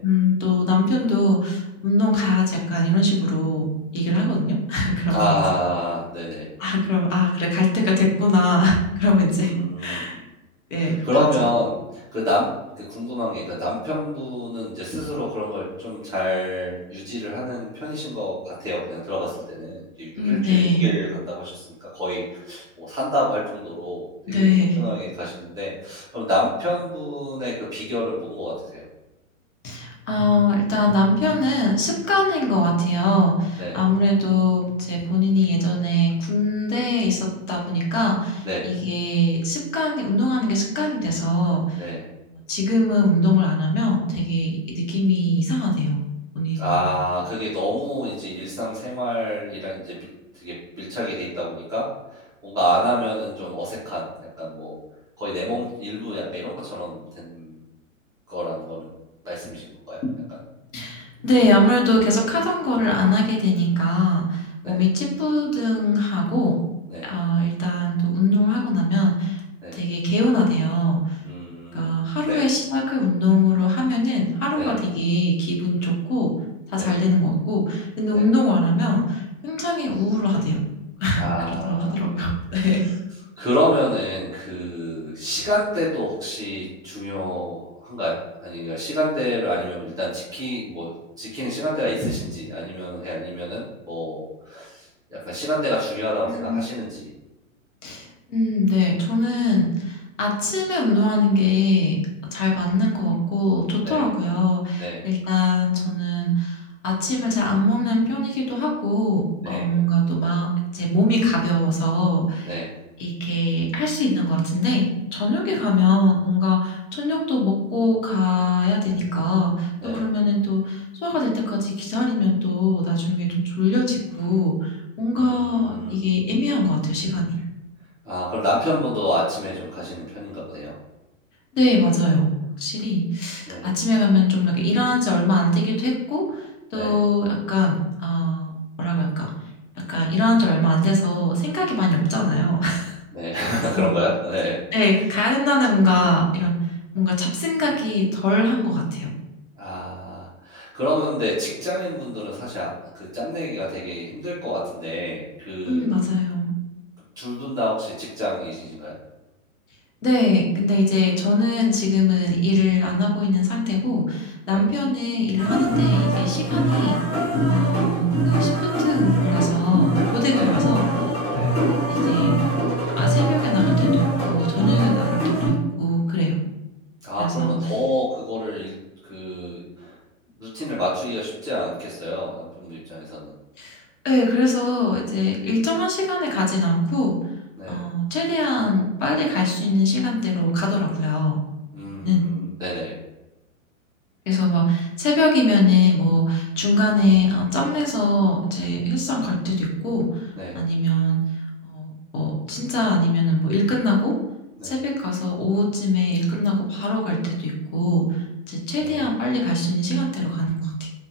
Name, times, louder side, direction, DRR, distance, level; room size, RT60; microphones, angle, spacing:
voice 1, 0.0-3.7 3.9-5.4 6.6-10.2 10.7-11.3 20.1-20.9 24.3-24.8 29.6-41.9 42.5-46.0 46.3-46.8 60.0-60.2 60.7-66.5 67.0-69.4 69.7-71.2 71.7-76.3 76.7-80.6 81.0-82.8 96.2-96.7 97.8-102.0 102.3-112.5 113.0-114.8 115.1-127.4 131.5-132.3 132.6-138.5 138.8-139.3 139.9-143.0 143.7-143.9 144.7-146.5 146.9-149.1 155.7-156.5 160.0-166.9 167.5-171.1 171.9-172.6 173.0-176.4 177.2-177.6 183.6-183.8 184.0-187.2 187.6-191.4 191.8-192.2 194.3-200.3 200.5-201.2 201.6-204.1 204.6-210.9, left 2 dB, 60° left, -1 dB, 0.9 m, -21 dB
voice 2, 5.1-6.5 9.4-10.0 10.7-12.5 12.8-28.8 33.6-33.8 38.4-38.7 41.8-42.0 46.6-49.9 50.3-54.1 54.4-54.8 55.2-57.6 58.3-58.9 59.2-60.0 64.6-64.8 66.9-67.1 69.6-69.8 71.2-71.9 72.3-72.4 74.5-74.7 76.8-76.9 78.1-78.2 81.2-82.1 82.5-82.7 83.4-90.9 91.2-97.1 103.8-104.1 104.8-105.0 109.4-109.7 112.5-112.7 119.8-120.0 125.1-126.0 128.0-130.7 133.5-133.7 136.7-136.9 143.1-144.6 149.6-155.9 157.2-158.9 164.5-164.6 166.5-166.7 170.3-170.6 171.3-171.5 177.0-178.7 179.0-180.0 180.4-183.3 187.6-187.8 191.7-193.0 200.4-200.5 204.6-204.7 208.8-209.1, equal, 10° right, -9 dB, 0.4 m, -27 dB
sound 1, 165.4-175.5, right 1 dB, 15° left, 0.9 m, -22 dB
2.6 x 2.3 x 2.6 m, 0.99 s
hypercardioid pair, 115°, 41 cm